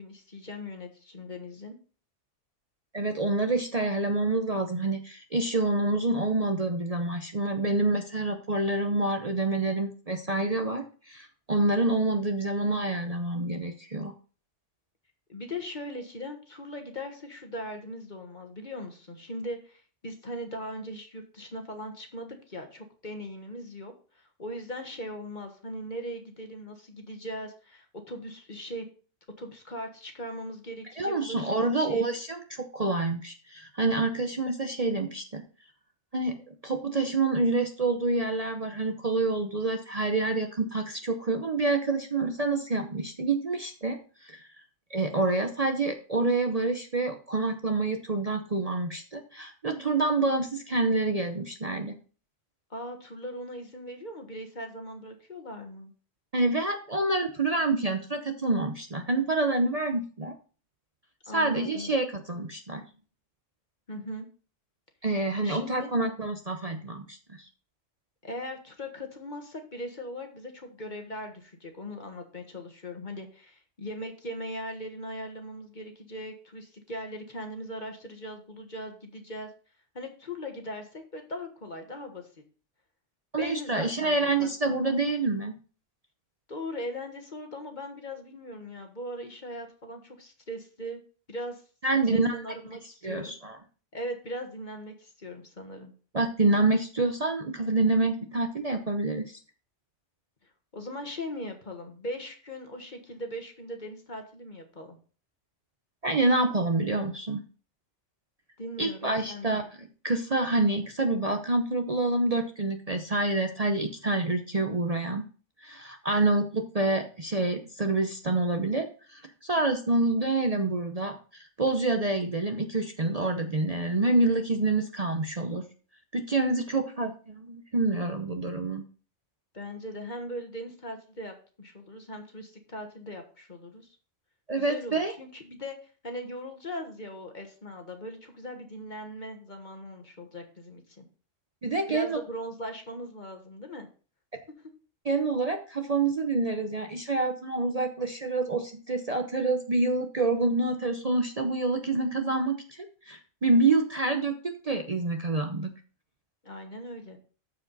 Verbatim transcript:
İsteyeceğim yöneticimden izin. Evet, onları işte ayarlamamız lazım. Hani iş yoğunluğumuzun olmadığı bir zaman. Şimdi benim mesela raporlarım var, ödemelerim vesaire var. Onların olmadığı bir zamanı ayarlamam gerekiyor. Bir de şöyle Çiğdem, turla gidersek şu derdimiz de olmaz biliyor musun? Şimdi biz hani daha önce hiç yurt dışına falan çıkmadık ya, çok deneyimimiz yok. O yüzden şey olmaz. Hani nereye gidelim, nasıl gideceğiz? Otobüs şey otobüs kartı çıkarmamız Biliyor gerekecek, musun, ulaşım orada için. ulaşım çok kolaymış. Hani arkadaşım mesela şey demişti. Hani toplu taşımanın ücretsiz olduğu yerler var. Hani kolay olduğu, zaten her yer yakın, taksi çok uygun. Bir arkadaşım da mesela nasıl yapmıştı? Gitmişti e, oraya. Sadece oraya varış ve konaklamayı turdan kullanmıştı. Ve turdan bağımsız kendileri gezmişlerdi. Aa, turlar ona izin veriyor mu? Bireysel zaman bırakıyorlar mı? Hani ve onların turu vermiş, yani tura katılmamışlar. Hani paralarını vermişler. Sadece Anladım. şeye katılmışlar. Hı hı. E, hani otel Şimdi konaklamasından faydalanmışlar. eğer tura katılmazsak bireysel olarak bize çok görevler düşecek. Onu anlatmaya çalışıyorum. Hani yemek yeme yerlerini ayarlamamız gerekecek. Turistik yerleri kendimiz araştıracağız, bulacağız, gideceğiz. Hani turla gidersek böyle daha kolay, daha basit. Ama Belli Yusra, işin zaten eğlencesi de burada lokasyonlar. değil mi? Doğru, eğlencesi orada ama ben biraz bilmiyorum ya. Bu ara iş hayatı falan çok stresli. Biraz Sen stresten dinlenmek mi arınmak istiyorum. istiyorsun? Evet, biraz dinlenmek istiyorum sanırım. Bak, dinlenmek istiyorsan kafa dinlemek bir tatil de yapabiliriz. O zaman şey mi yapalım? Beş gün o şekilde, beş günde deniz tatili mi yapalım? Bence ne yapalım biliyor musun? İlk Dinliyorum senden. başta kısa hani kısa bir Balkan turu bulalım. Dört günlük vesaire, sadece iki tane ülkeye uğrayan. Arnavutluk ve şey Sırbistan olabilir. Sonrasında dönelim burada. Bozcaada'ya gidelim. iki üç gün de orada dinlenelim. Hem yıllık iznimiz kalmış olur. Bütçemizi çok sarsacağını düşünmüyorum bu durumu. Bence de hem böyle deniz tatili de yapmış oluruz, hem turistik tatil de yapmış oluruz. Güzel Evet olur. ve Çünkü bir de hani yorulacağız ya o esnada. Böyle çok güzel bir dinlenme zamanı olmuş olacak bizim için. bir de genel Biraz da bronzlaşmamız lazım, değil mi? Genel olarak kafamızı dinleriz, yani iş hayatına uzaklaşırız, o stresi atarız, bir yıllık yorgunluğu atarız. Sonuçta bu yıllık izni kazanmak için bir, bir yıl ter döktük de izni kazandık. Aynen öyle.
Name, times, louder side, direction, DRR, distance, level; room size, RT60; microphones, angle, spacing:
voice 1, 0.0-1.8 15.3-28.9 29.4-32.1 52.7-55.9 61.3-61.9 63.9-64.3 65.4-65.9 68.2-79.5 80.0-82.2 83.4-85.0 86.5-91.0 91.3-91.6 92.1-93.3 93.9-95.9 100.7-105.0 108.6-109.7 129.5-133.9 134.6-135.8 136.0-141.1 141.9-143.9 156.4-157.2, equal, 40° left, 4 dB, 1.6 m, -39 dB
voice 2, 2.9-14.1 31.0-35.4 36.1-36.4 36.6-44.4 44.9-52.0 56.3-60.3 61.3-62.8 65.0-67.2 83.3-85.6 91.8-92.3 93.0-93.5 96.1-99.4 106.0-107.4 108.8-109.6 110.0-115.2 115.6-125.7 126.1-128.8 134.5-135.1 141.6-142.2 145.0-155.7, right 2 dB, 35° right, 5 dB, 0.8 m, -27 dB
13.5 x 4.9 x 4.0 m, 0.39 s
omnidirectional pair, 1.2 m